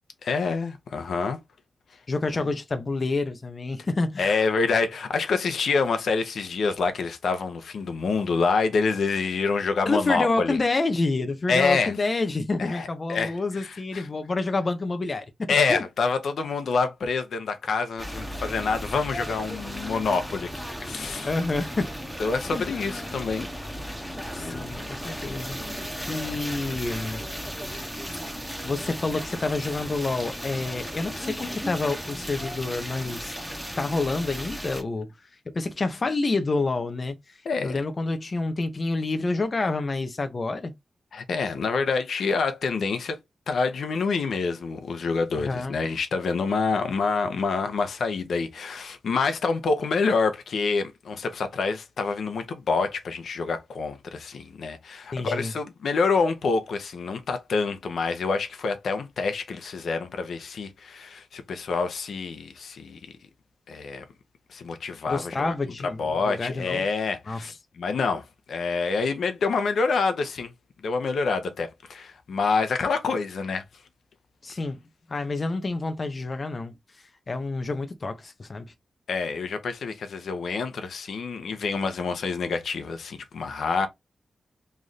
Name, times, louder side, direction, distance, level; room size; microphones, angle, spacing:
voice 1, 0.2-1.4 4.2-10.6 11.5-12.0 12.6-14.1 15.5-21.3 22.2-23.5 24.4-24.6 37.4-37.7 41.1-43.2 43.5-63.2 63.7-64.0 64.5-65.5 65.8-70.5 70.8-73.6 79.1-83.9, left 4 dB, 80° left, 0.7 m, -27 dB
voice 2, 2.1-4.4 9.8-15.2 15.6-15.8 21.2-21.9 22.5-22.7 24.3-25.6 26.1-27.2 28.6-33.3 33.8-35.1 35.5-37.1 37.6-40.7 45.4-45.8 55.1-55.5 65.1-66.8 67.3-67.4 74.4-74.8 75.1-76.7 77.3-78.6, left 3 dB, 35° left, 0.6 m, -28 dB
sound 1, 18.0-34.8, equal, ahead, 0.9 m, -35 dB
3.2 x 2.5 x 3.9 m
wide cardioid pair, 150°, 0 cm